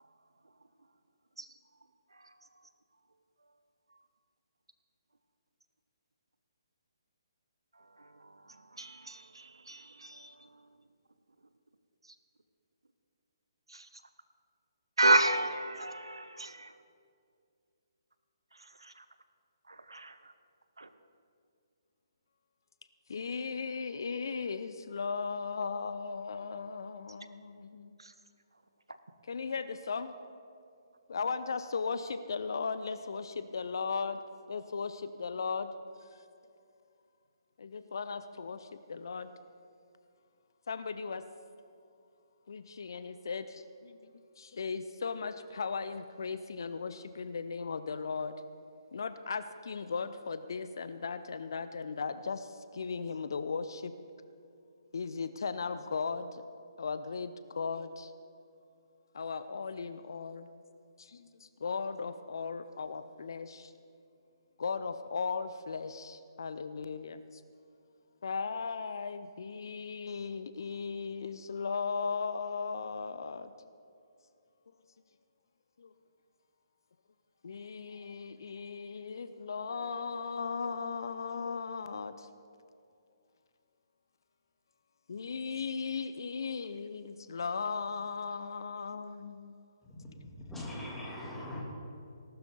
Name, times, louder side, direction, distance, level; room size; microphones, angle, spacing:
voice 1, 7.7-10.7 13.7-14.0 15.0-16.7 18.5-19.0 19.7-20.3 20.8-20.9 28.0-28.1, right 2 dB, 75° right, 0.8 m, -32 dB
voice 2, 23.1-28.0 29.3-30.1 31.1-34.2 34.5-35.7 36.0-36.2 37.6-39.3 40.7-41.2 42.5-48.3 48.9-53.9 54.9-56.4 56.8-58.1 59.1-60.5 61.0-63.7 64.6-67.4 68.2-73.5 75.8-75.9 77.4-82.3 85.1-89.6, left 5 dB, 55° left, 0.6 m, -37 dB
voice 3, 90.4-91.6, left 1 dB, 5° left, 2.8 m, -41 dB
18.5 x 12.5 x 4.0 m
figure-of-eight pair, 135°, 3 cm